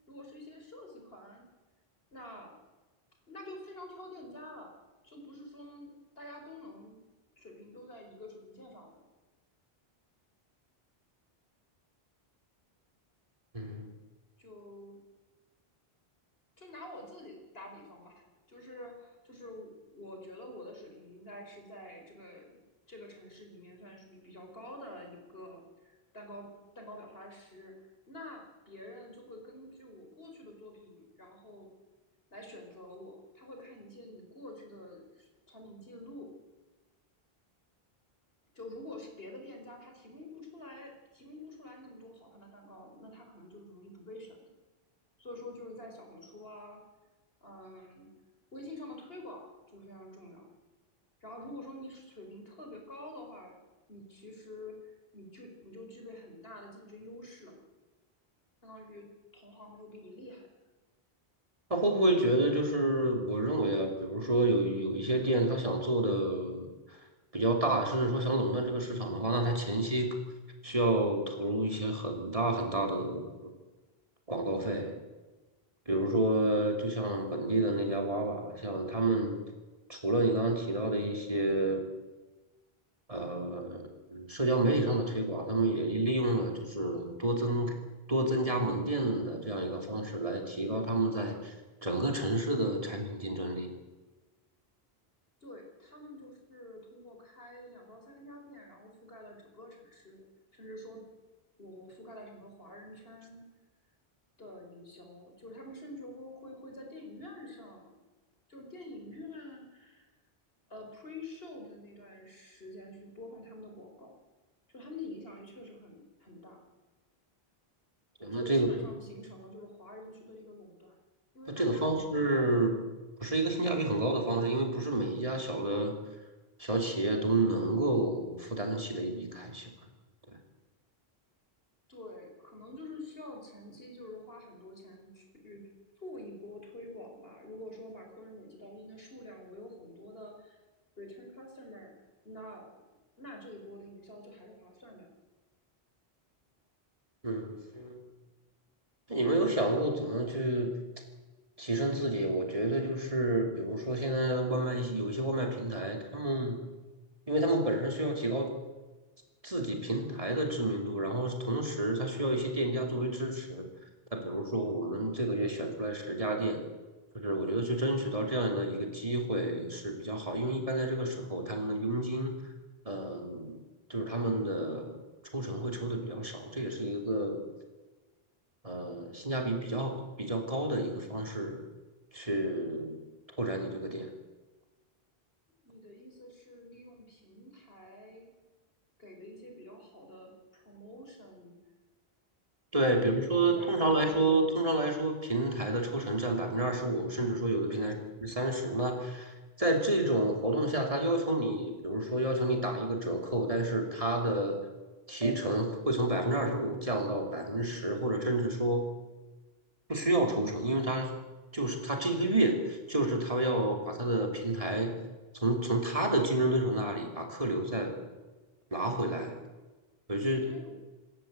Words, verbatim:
如果是一些设计款，那那就非常挑店家了，就不是说大家都能水平都在一个呈现上的。嗯，就就拿我自己打比方吧，就是就是我觉得我的水平应该是在这个这个城市里面算属于比较高的一个蛋糕蛋糕裱花师，那别人就会根据我过去的作品，然后来选择我，他会看一些你过去的产品记录。就如果是别的店家，他提供不出来，提供不出来那么多好看的蛋糕，那他可能就容易不被选。所以说，就是在小红书啊，嗯，微信上的推广就非常重要。然后，如果说你水平特别高的话，你其实你就你就具备很大的竞争优势了，相当于同行没有比你厉害。他会不会觉得就是我认为啊，比如说有有一些店，他想做的比较大，甚至说想垄断这个市场的话，那他前期需要投入一些很大很大的广告费。比如说，就像本地的那家娃娃，像他们除了你刚刚提到的一些呃社交媒体上的推广，他们也利用了就是多增多增加门店的这样一个方式来提高他们在整个城市的产品竞争力。对，他们就是通过开两到三家店，然后覆盖了整个城市，甚至说我覆盖了整个华人圈的营销，就是他们甚至会会会在电影院上，就是电影院呃 pre show 的那段时间去播放他们的广告，就他们的影响力确实很很大。那这个基本上形成了就是华人区的一个垄断，因为那这个方式不是一个性价比很高的方式，因为不是每一家小的小企业都能够负担得起的一笔开销。对，对，可能就是需要前期就是花很多钱去做一波推广吧。如果说把客人累积到一定的数量，我有很多的 return customer，那那这一波的营销就还是划算的。嗯。那你们有想过怎么去提升自己？我觉得就是，比如说现在外卖一些有一些外卖平台，他们因为他们本身需要提高自己平台的知名度，然后同时它需要一些店家作为支持。它比如说我们这个月选出来十家店，就是我觉得去争取到这样的一个机会是比较好，因为一般在这个时候他们的佣金，呃，就是他们的抽成会抽的比较少，这也是一个呃性价比比较比较高的一个方式去拓展你这个店。你的意思是利用平台给的一些比较好的 promotion，对，比如说，通常来说，通常来说，平台的抽成占百分之二十五，甚至说有的平台是三十。那在这种活动下，它要求你，比如说要求你打一个折扣，但是它的提成会从百分之二十五降到百分之十，或者甚至说不需要抽成，因为它就是它这个月就是它要把它的平台从从它的竞争对手那里把客流再拿回来，回去。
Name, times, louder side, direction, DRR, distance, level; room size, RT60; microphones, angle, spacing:
voice 1, 0.1-1.4 2.1-2.5 3.3-4.7 5.0-7.0 7.4-9.0 14.4-15.0 16.6-22.6 22.9-26.5 26.7-27.7 28.1-31.7 32.3-36.3 38.5-44.5 45.2-46.8 47.4-48.1 48.5-50.5 51.2-53.5 53.9-57.6 58.6-59.1 59.3-60.5 95.4-100.2 100.5-101.0 101.6-103.4 104.4-108.0 108.5-110.1 110.7-114.2 114.7-116.6 118.3-121.0 121.3-122.8 131.9-135.6 136.0-140.6 141.0-141.9 142.2-145.1 185.6-188.3 189.0-191.6 192.8-194.7 197.6-198.0 220.4-220.8, left 1 dB, 70° left, 2 dB, 5.2 m, -48 dB
voice 2, 13.5-13.9 61.7-67.0 67.3-70.2 70.6-73.3 74.3-74.9 75.9-79.4 79.9-81.8 83.1-87.7 88.1-91.5 91.8-93.7 118.2-118.7 121.6-122.8 123.2-126.0 126.6-129.7 147.2-148.0 149.1-150.8 151.6-156.6 157.3-158.5 159.4-163.7 164.1-166.6 167.1-172.4 172.8-173.6 173.9-175.0 175.3-177.4 178.6-181.6 182.1-183.0 183.4-184.1 192.7-197.9 198.2-204.6 205.1-208.9 209.9-211.1 211.5-214.9 215.3-218.0 218.7-219.3 220.1-220.5, right 1 dB, 35° right, 2 dB, 3.3 m, -30 dB
27.5 x 13.5 x 8.1 m, 1.2 s
omnidirectional pair, 1.0 m